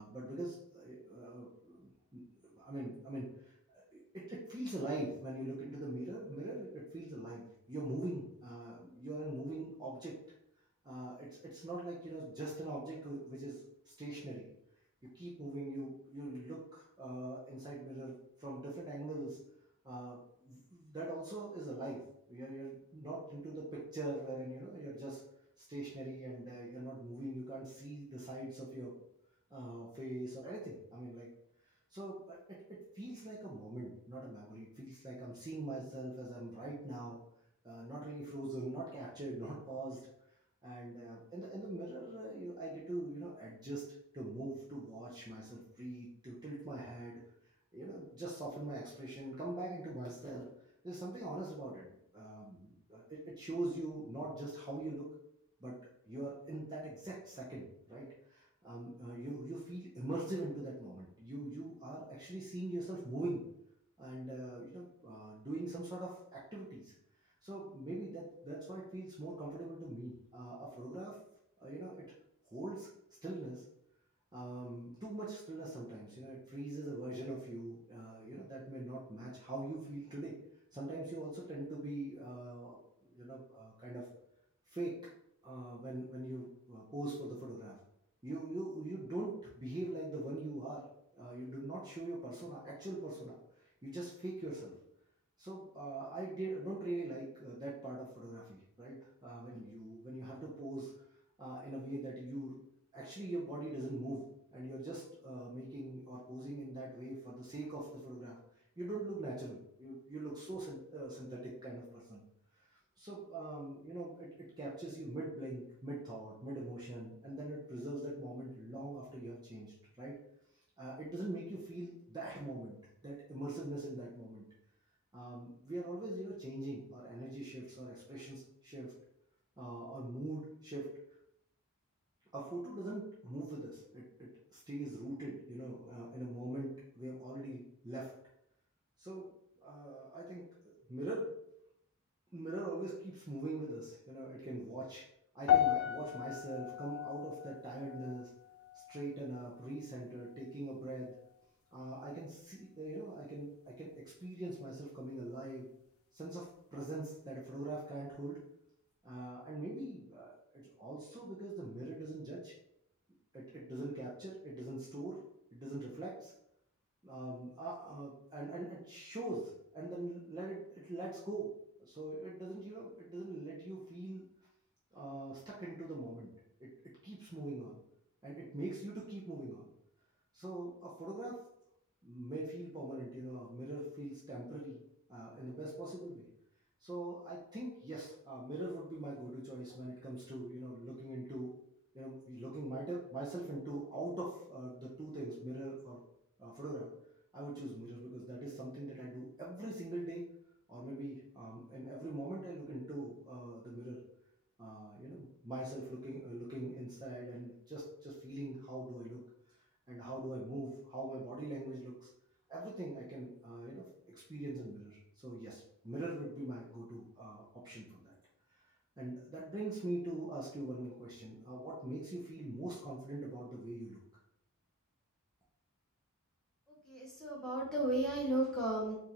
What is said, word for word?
but because uh, I mean, I mean, it, it feels alive when you look into the mirror. Mirror, it feels alive. You're moving. Uh, you're a moving object. Uh, it's it's not like you know just an object who- which is stationary. You keep moving. You you look uh, inside mirror from different angles. Uh, that also is alive. You're, you're not into the picture wherein you know you're just stationary and uh, you're not moving. You can't see the sides of your uh, face or anything. I mean, like so but it, it feels like a moment, not a memory. It feels like I'm seeing myself as I'm right now, uh, not really frozen, not captured, not paused. And uh, in the in the mirror, uh, you, I get to you know adjust, to move, to watch myself breathe, to tilt my head, you know, just soften my expression, come back into myself. There's something honest about it. Um, it, it shows you not just how you look, but you're in that exact second, right? Um, uh, you you feel immersive into that moment. You you are actually seeing yourself moving and uh, you know uh, doing some sort of activities. So maybe that that's why it feels more comfortable to me. Uh, a photograph, uh, you know, it holds stillness, um, too much stillness sometimes. You know, it freezes a version of you. Uh, you know that may not match how you feel today. Sometimes you also tend to be, uh, you know, uh, kind of fake uh, when when you uh, pose for the photograph. You you you don't behave like the one you are. Uh, you do not show your persona, actual persona. You just fake yourself. So uh, I did, don't really like uh, that part of photography, right? Uh, when you when you have to pose uh, in a way that you actually your body doesn't move and you're just uh, making or posing in that way for the sake of the photograph. You don't look natural. You you look so syn- uh, synthetic kind of person. So, um, you know, it, it captures you mid blink, mid thought, mid emotion, and then it preserves that moment long after you have changed, right? Uh, it doesn't make you feel that moment, that immersiveness in that moment. Um, we are always, you know, changing. Our energy shifts, our expressions shift, uh, our mood shift. A photo doesn't move with us. It, it stays rooted, you know, uh, in a moment we have already left. So, uh, I think mirror mirror always keeps moving with us. You know, it can watch. I can wa- watch myself come out of that tiredness, straighten up, recenter, taking a breath. uh, I can see, you know, i can i can experience myself coming alive, sense of presence that a photograph can't hold. Uh, and maybe uh, it's also because the mirror doesn't judge. It, it doesn't capture, it doesn't store, it doesn't reflect. Um, uh, uh, and and it shows and then let it, it lets go. So it doesn't, you know, it doesn't let you feel uh, stuck into the moment. It, it keeps moving on and it makes you to keep moving on. So a photograph may feel permanent, you know, a mirror feels temporary uh, in the best possible way. So I think yes, a mirror would be my go-to choice when it comes to you know looking into, you know, looking my, myself into out of uh, the two things, mirror or uh, photograph. I would choose mirror because that is something that I do every single day, or maybe um, in every moment I look into uh, the mirror. Uh, you know, myself looking uh, looking inside and just just feeling how do I look and how do I move, how my body language looks. Everything I can uh, you know experience in mirror. So yes, mirror would be my go-to uh, option for that. And that brings me to ask you one more question. Uh, what makes you feel most confident about the way you look? Okay, so about the way I look, um,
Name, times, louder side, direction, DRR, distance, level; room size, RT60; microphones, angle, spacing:
voice 1, 0.0-4.0 4.3-10.2 10.8-14.5 15.0-19.4 19.8-25.2 25.6-28.9 29.5-31.3 31.9-32.4 32.9-37.2 37.6-40.0 40.6-43.9 44.1-47.2 47.7-50.5 50.8-55.1 55.6-55.8 56.1-63.4 64.0-66.9 67.4-71.2 71.6-72.1 72.5-72.9 73.2-73.6 74.3-80.4 80.7-84.1 84.7-85.0 85.4-87.8 88.2-90.8 91.1-94.7 95.4-100.9 101.4-102.6 102.9-104.3 104.5-108.4 108.8-112.2 113.0-120.2 120.8-122.8 123.0-124.4 125.1-128.9 129.6-130.9 132.3-138.1 139.0-139.3 139.6-141.3 142.3-145.0 145.3-148.3 148.7-151.1 151.7-155.7 156.1-158.4 159.0-162.5 163.3-165.2 165.5-166.3 167.0-171.5 171.8-174.3 174.9-176.3 176.6-176.7 177.0-177.8 178.2-179.6 180.3-181.4 182.0-184.8 185.1-186.3 186.8-191.6 191.9-196.0 196.4-196.9 197.3-200.2 200.7-204.0 204.6-209.2 209.9-212.1 212.5-218.1 219.0-224.0, right 1 dB, 20° right, -6 dB, 0.6 m, -43 dB
sound 1, 145.5-149.9 150.1-150.5 151.2-151.3, left 11 dB, 75° left, 0.4 m, -35 dB
voice 2, 226.9-229.0, right 1 dB, 5° left, -5 dB, 0.9 m, -34 dB
4.5 x 2.6 x 2.8 m, 0.75 s
head